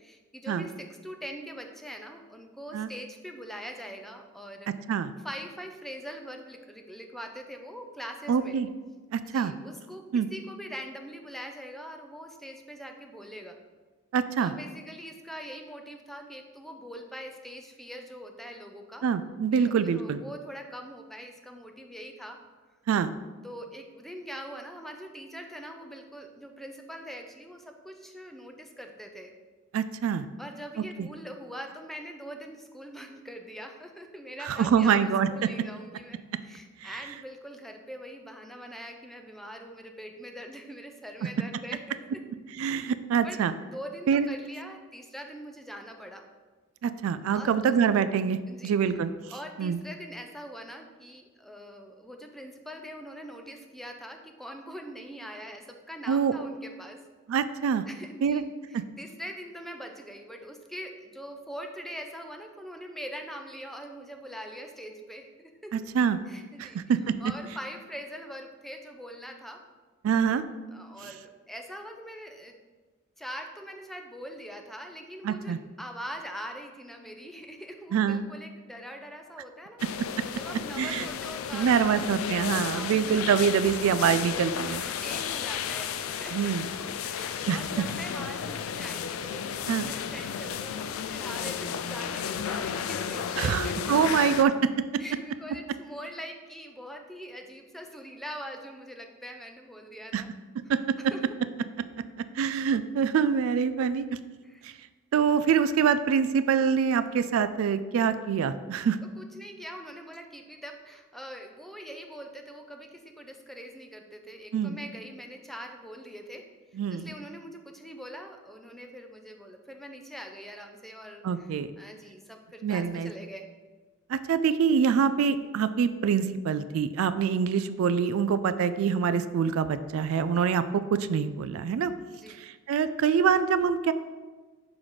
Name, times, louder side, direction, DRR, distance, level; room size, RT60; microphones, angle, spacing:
voice 1, 0.0-4.7 5.2-8.6 9.2-13.6 14.4-19.1 19.5-22.4 23.4-29.3 30.4-42.2 43.2-43.4 43.7-46.2 47.3-47.8 48.5-49.0 49.3-57.0 57.9-66.0 66.3-66.8 67.2-69.6 70.7-72.6 73.2-79.8 80.3-83.5 84.8-94.0 95.0-100.3 101.1-101.2 104.4-104.6 109.2-116.5 116.9-121.5 121.8-123.5 130.3-130.4 132.1-132.4, equal, ahead, 4 dB, 0.5 m, -43 dB
voice 2, 8.3-8.7 9.1-9.5 10.1-10.3 14.1-14.5 19.0-20.2 22.9-23.1 29.7-30.2 31.0-31.1 34.4-35.5 36.8-36.9 42.6-43.5 44.1-44.3 46.8-49.1 49.6-49.8 56.1-56.3 57.3-57.8 58.2-58.4 58.7-58.8 65.7-66.2 66.6-67.2 70.0-70.4 75.2-75.6 77.9-78.2 80.8-81.1 81.5-84.8 86.3-86.7 87.5-87.6 89.7-89.9 93.4-94.7 100.1-100.2 100.7-100.8 102.4-104.1 104.6-104.7 105.1-109.0 114.5-114.8 116.8-117.1 121.2-121.7 122.6-123.1 124.1-131.9 132.4-133.9, right 7 dB, 75° right, 12 dB, 0.3 m, -25 dB
sound 1, 79.8-94.4, left 8 dB, 80° left, 0.4 m, -33 dB
6.0 x 4.0 x 4.8 m, 1.3 s
head